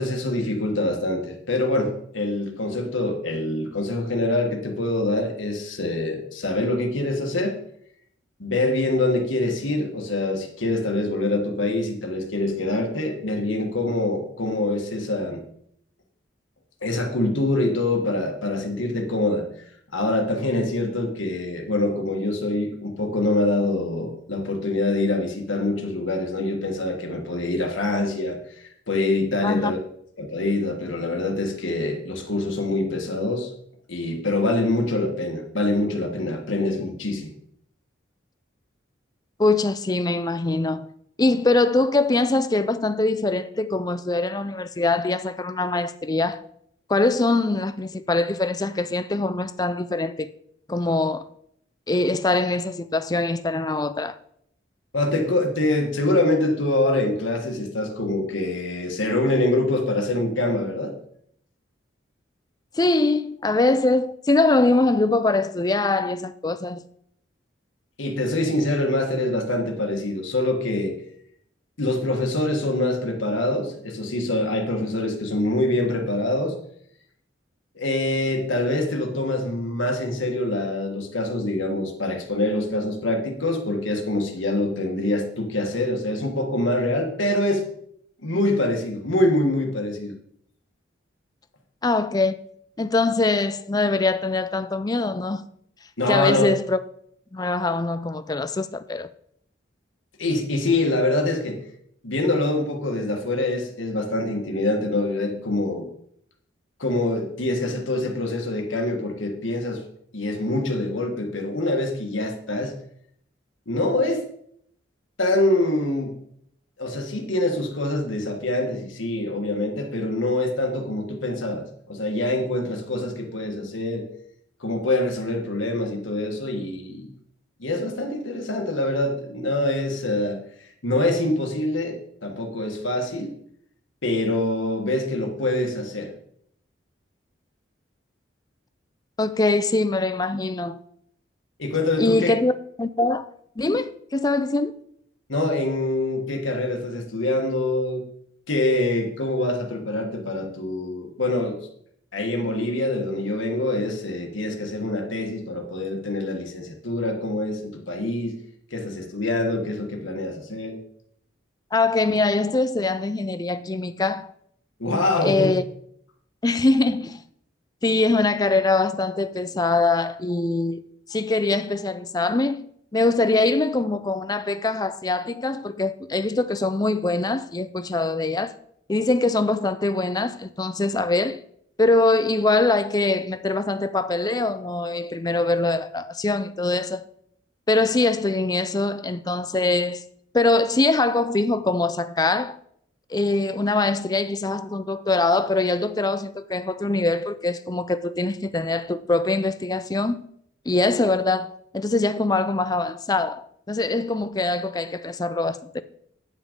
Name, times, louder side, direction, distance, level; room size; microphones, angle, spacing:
voice 1, 0.0-7.6 8.4-15.4 16.8-19.7 19.9-29.8 30.2-33.5 33.9-37.3 54.9-60.9 68.0-70.9 71.8-76.5 77.7-87.6 88.2-90.1 96.0-96.5 100.2-101.6 102.0-105.9 106.8-109.8 110.1-112.7 113.7-114.2 115.2-116.1 116.8-124.1 124.6-127.1 127.6-133.3 134.0-136.1 141.6-142.3 145.3-148.0 148.5-151.6 152.1-158.3 158.7-160.8 164.8-165.5, left 2 dB, 85° left, 1.5 m, -25 dB
voice 2, 29.4-29.7 39.4-40.9 41.2-46.4 46.9-50.3 50.7-51.2 51.9-54.2 62.8-66.9 91.8-92.4 92.8-95.5 96.1-96.8 97.3-99.1 139.2-140.8 142.0-142.5 142.8-143.3 143.6-144.8 161.7-164.3 165.2-165.6 166.4-167.2 167.8-170.8 171.1-178.6 178.9-181.4 181.8-187.0 187.7-190.0 190.3-192.6 193.1-200.3 200.7-205.8, left 2 dB, 20° left, 0.4 m, -23 dB
9.4 x 6.3 x 5.2 m
head